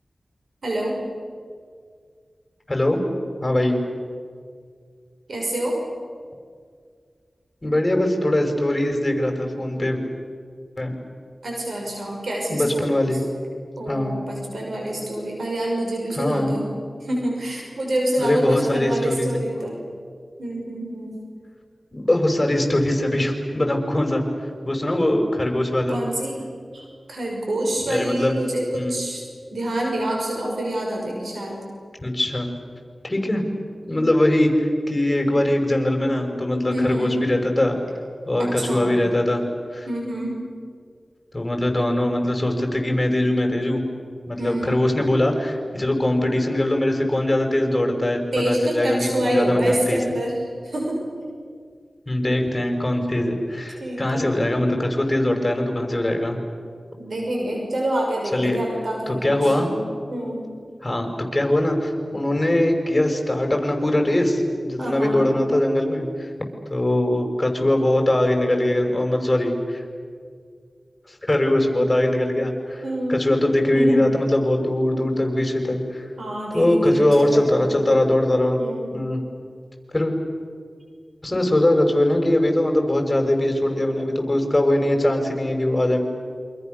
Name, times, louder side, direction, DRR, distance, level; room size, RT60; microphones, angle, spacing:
voice 1, 0.6-1.0 5.3-5.8 11.4-13.1 13.8-16.7 17.0-19.7 20.4-21.2 25.9-26.4 26.7-29.2 29.5-31.6 36.7-37.1 38.4-38.9 39.9-40.4 44.4-44.8 48.3-50.4 50.6-51.1 53.8-54.3 57.0-60.5 64.8-65.3 72.8-73.2 73.7-74.1 76.2-77.9 78.6-78.9, right 1 dB, 80° right, -1 dB, 6.3 m, -27 dB
voice 2, 2.7-3.0 3.4-3.8 7.6-10.0 10.8-10.9 12.5-13.2 13.9-14.2 16.1-16.5 18.2-19.4 21.9-26.0 27.8-28.4 28.7-29.0 32.0-32.5 33.0-33.4 33.9-37.8 38.3-39.4 39.7-39.9 41.3-43.8 44.3-50.0 52.1-56.4 58.3-58.6 59.1-59.7 60.8-66.3 66.7-69.8 71.1-72.8 73.1-76.0 76.5-78.6 78.9-79.2 79.9-80.1 81.2-86.0, left 1 dB, 25° left, 3 dB, 6.0 m, -21 dB
28.0 x 25.5 x 6.9 m, 2.1 s
cardioid pair, 45°, 0 cm